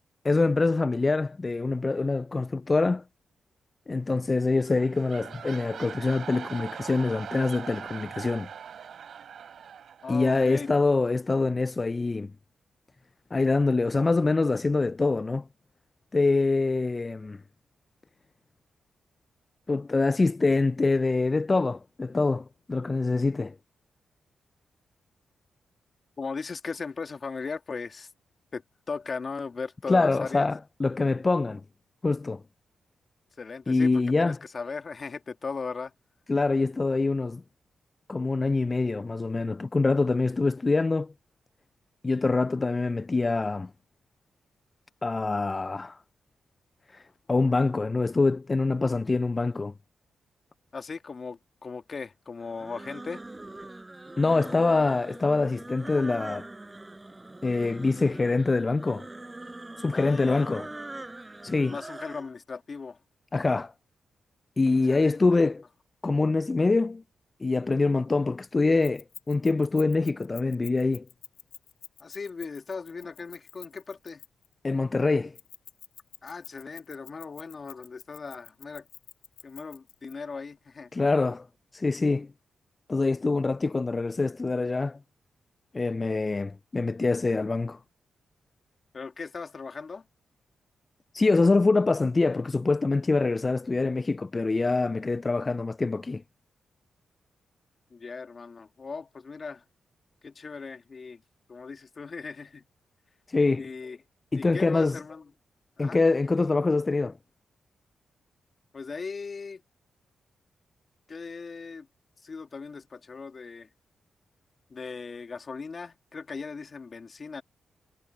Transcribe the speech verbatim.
Es una empresa familiar de una, empre- una constructora. Entonces ellos se dedican a la, a la construcción de telecomunicaciones, antenas de telecomunicación. Y ya Ok. he estado, he estado en eso ahí, ahí dándole, o sea, más o menos haciendo de todo, ¿no? De, puta, de asistente, de, de todo, de todo, de lo que necesite. Como dices que es empresa familiar, pues te toca, ¿no? Ver todas las Claro, o áreas. sea, lo que me pongan, justo. Excelente, sí, Y porque tienes ya, que saber de todo, ¿verdad? claro, y he estado ahí unos, como un año y medio, más o menos, porque un rato también estuve estudiando y otro rato también me metí a, a, a un banco, ¿no? Estuve en una pasantía en un banco. Así como, como qué, como agente. No, estaba, estaba de asistente de la eh, vicegerente del banco, Oh, subgerente del ya. banco. Sí, Más un cargo administrativo. ajá. Y ahí Excelente. estuve como un mes y medio y aprendí un montón porque estudié, un tiempo estuve en México también, viví ahí, Así, estabas viviendo acá en México, ¿en qué parte? en Monterrey. Ah, excelente, lo mero bueno, donde está la mera, el mero dinero ahí. Claro, sí, sí. Entonces ahí estuve un rato y cuando regresé a estudiar allá, eh, me, me metí a ese, al banco. ¿Pero qué estabas trabajando? Sí, o sea, solo fue una pasantía porque supuestamente iba a regresar a estudiar en México, pero ya me quedé trabajando más tiempo aquí. Ya, hermano. Oh, pues mira, qué chévere. Y como dices tú. Sí. ¿Y, ¿Y tú y en qué qué más, más, hermano? en Ajá. qué, en qué otros trabajos has tenido? Pues de ahí que he sido también despachador de, de gasolina. Creo que allá le dicen benzina.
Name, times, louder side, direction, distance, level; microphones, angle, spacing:
voice 1, 0.2-3.0 3.9-8.5 10.1-12.3 13.3-15.5 16.1-17.4 19.7-23.6 29.9-31.6 32.0-32.4 33.7-34.4 36.3-37.4 38.1-41.1 42.0-43.7 45.0-46.0 46.9-47.0 47.3-49.7 54.2-56.5 57.4-59.1 59.8-60.6 61.4-61.8 63.3-63.7 64.6-65.6 66.0-67.0 67.4-71.0 74.6-75.4 80.9-81.5 81.7-82.3 82.9-85.0 85.7-87.8 91.1-96.2 103.3-103.7 104.3-105.0 105.8-107.1, left 3 dB, 35° left, 0.3 m, -25 dB
sound 1, 4.3-10.9 11.4-11.5, right 7 dB, 70° right, 7.7 m, -42 dB
voice 2, 10.0-10.7 26.2-28.1 28.5-30.5 33.4-35.9 50.7-53.2 59.9-60.6 61.7-63.0 64.8-65.5 72.0-74.2 76.2-78.9 79.4-80.9 88.9-90.1 97.9-99.6 100.2-101.2 101.5-102.7 103.6-104.0 104.3-105.3 105.8-106.0 108.7-109.6 111.1-111.9 112.2-113.7 114.7-117.4, left 4 dB, 50° left, 2.2 m, -38 dB
sound 2, 52.4-62.3, right 2 dB, 20° right, 5.4 m, -43 dB
Keys jangling, 68.8-74.5 75.4-80.1, left 10 dB, 85° left, 5.2 m, -48 dB
supercardioid pair, 55°, 0 cm